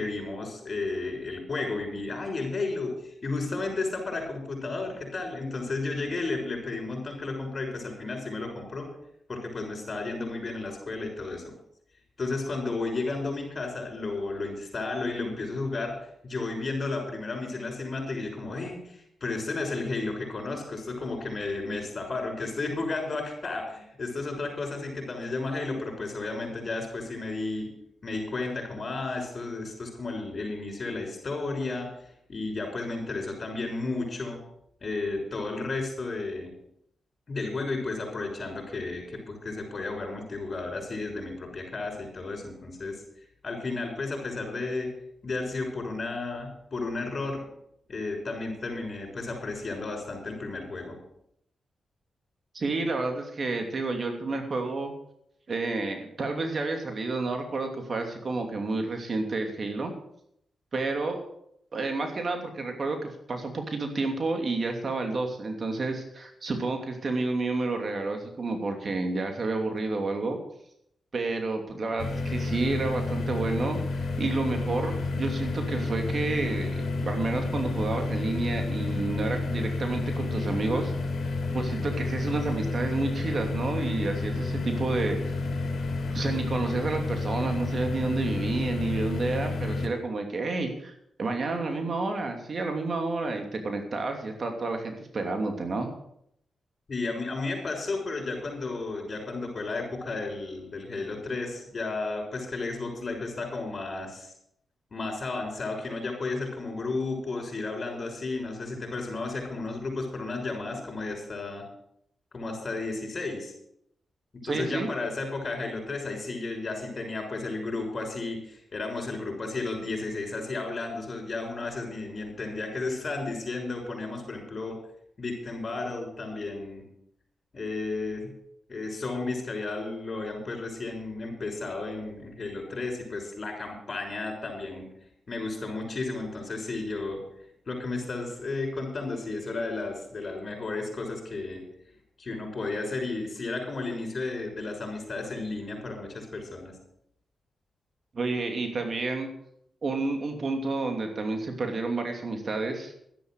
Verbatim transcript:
vimos eh, el juego y vi, ay, el Halo, y justamente está para computador, ¿qué tal? Entonces yo llegué, le, le pedí un montón que lo compró y pues al final sí me lo compró, porque pues me estaba yendo muy bien en la escuela y todo eso. Entonces cuando voy llegando a mi casa, lo, lo instalo y lo empiezo a jugar, yo voy viendo la primera misión, la cinemática, y yo como, eh, pero este no es el Halo que conozco, esto como que me, me estafaron, que estoy jugando acá, esto es otra cosa así que también se llama Halo, pero pues obviamente ya después sí me di, me di cuenta como, ah, esto, esto es como el, el inicio de la historia, y ya pues me interesó también mucho eh, todo el resto de, del juego, y pues aprovechando que, que, pues, que se podía jugar multijugador así desde mi propia casa y todo eso, entonces al final pues a pesar de, de haber sido por, una, por un error, eh, también terminé pues apreciando bastante el primer juego. Sí, la verdad es que te digo, yo el primer juego eh, tal vez ya había salido, no recuerdo que fuera así como que muy reciente el Halo, pero eh, más que nada porque recuerdo que pasó poquito tiempo y ya estaba el dos, entonces supongo que este amigo mío me lo regaló así como porque ya se había aburrido o algo, pero pues la verdad es que sí, era bastante bueno y lo mejor yo siento que fue que al menos cuando jugabas en línea y no era directamente con tus amigos, pues siento que hacías unas amistades muy chidas, ¿no? Y hacías ese tipo de, o sea, ni conocías a las personas, no sabías ni dónde vivían, ni de dónde era, pero sí era como de que, hey, mañana a la misma hora, sí, a la misma hora, y te conectabas y ya estaba toda la gente esperándote, ¿no? Y a mí, a mí me pasó, pero ya cuando, ya cuando fue la época del, del Halo tres, ya pues que el Xbox Live está como más, más avanzado, que uno ya puede hacer como grupos, ir hablando así, no sé si te acuerdas, uno hacía como unos grupos para unas llamadas como de hasta, como hasta dieciséis. Sí, Entonces ya para sí. esa época de Halo tres, ahí sí, yo ya sí tenía pues el grupo así, éramos el grupo así de los dieciséis así hablando, eso ya uno a veces ni, ni entendía qué se estaban diciendo, poníamos por ejemplo Victim Battle también, eh, eh, Zombies que había, lo habían pues recién empezado en, en Halo tres, y pues la campaña también me gustó muchísimo, entonces sí, yo lo que me estás eh, contando, sí, eso era de las, de las mejores cosas que, que uno podía hacer, y sí era como el inicio de, de las amistades en línea para muchas personas. Oye, y también un, un punto donde también se perdieron varias amistades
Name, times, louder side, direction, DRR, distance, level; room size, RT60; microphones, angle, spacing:
voice 1, 0.0-8.9 9.3-11.4 12.2-27.7 28.0-34.4 34.8-36.5 37.3-43.0 43.4-44.9 45.2-47.4 47.9-50.9 96.9-104.3 104.9-111.6 112.3-113.5 114.3-124.8 125.2-126.8 127.5-128.3 128.7-134.8 135.3-137.2 137.7-141.6 142.2-146.7, left 3 dB, 50° left, 2 dB, 6.6 m, -33 dB
voice 2, 52.5-54.9 55.5-59.9 60.7-61.2 61.7-70.4 71.1-80.9 81.5-85.4 86.1-95.9 114.4-114.9 148.1-149.3 149.8-152.9, right 3 dB, 50° right, 4 dB, 2.8 m, -30 dB
sound 1, 72.0-89.9, left 3 dB, 70° left, 3.1 m, -30 dB
12.0 x 10.5 x 6.5 m, 0.73 s
cardioid pair, 55°, 0 cm